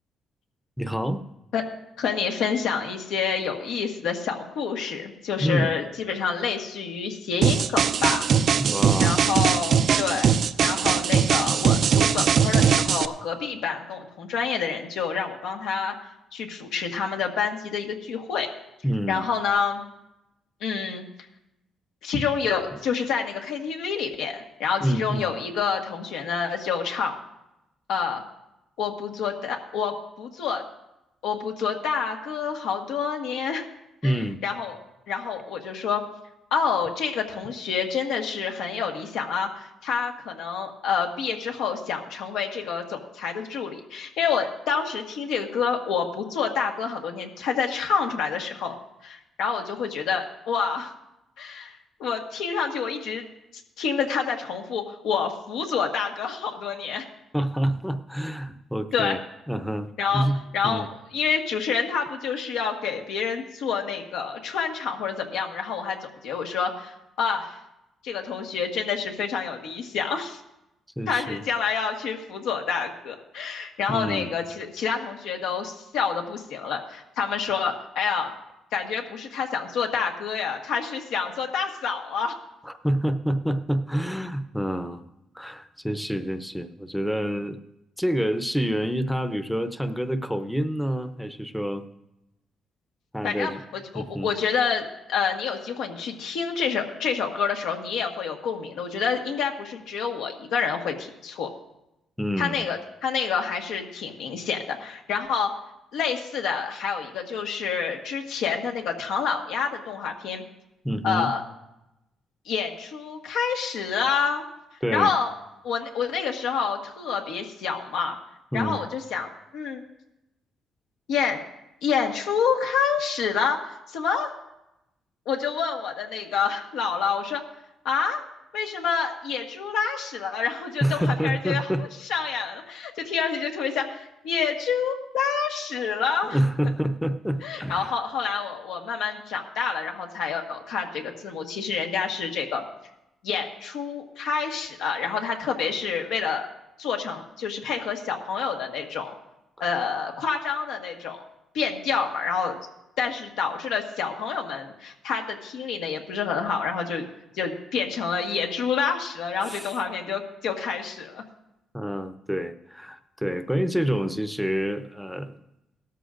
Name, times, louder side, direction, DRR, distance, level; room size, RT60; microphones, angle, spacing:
voice 1, 0.8-1.2 5.4-5.7 8.6-9.2 18.8-19.2 24.8-25.2 34.0-34.4 57.3-59.2 59.5-60.9 71.0-71.5 73.9-74.3 82.6-85.0 85.3-87.6 88.0-91.9 93.1-93.6 93.9-94.3 102.2-102.7 110.8-111.3 114.8-115.1 118.5-118.8 130.8-131.8 136.2-137.9 159.4-159.8 161.7-165.3, equal, ahead, 9 dB, 0.7 m, -27 dB
voice 2, 2.0-8.2 9.0-10.3 10.6-15.9 16.3-18.5 19.1-19.8 20.6-21.0 22.0-27.2 27.9-28.2 28.8-30.6 31.2-33.7 34.0-34.8 35.1-36.0 36.5-48.7 49.0-50.9 51.4-53.2 53.8-57.0 58.9-59.2 60.0-60.3 60.5-60.9 61.1-67.6 68.0-70.4 71.1-78.3 78.7-82.3 93.2-101.5 102.4-105.5 105.9-110.4 111.0-111.4 112.5-114.4 114.9-115.3 115.6-118.2 118.5-119.8 121.1-121.4 121.8-124.3 125.2-127.4 127.8-128.2 128.5-136.4 137.4-142.6 143.2-146.5 146.8-149.1 149.6-151.2 151.5-152.6 153.0-157.0 157.4-161.2, left 6 dB, 85° left, 2 dB, 1.5 m, -28 dB
sound 1, 7.4-13.1, right 7 dB, 60° right, 0.5 m, -21 dB
17.0 x 13.0 x 2.6 m, 0.91 s
cardioid pair, 90°, 0 cm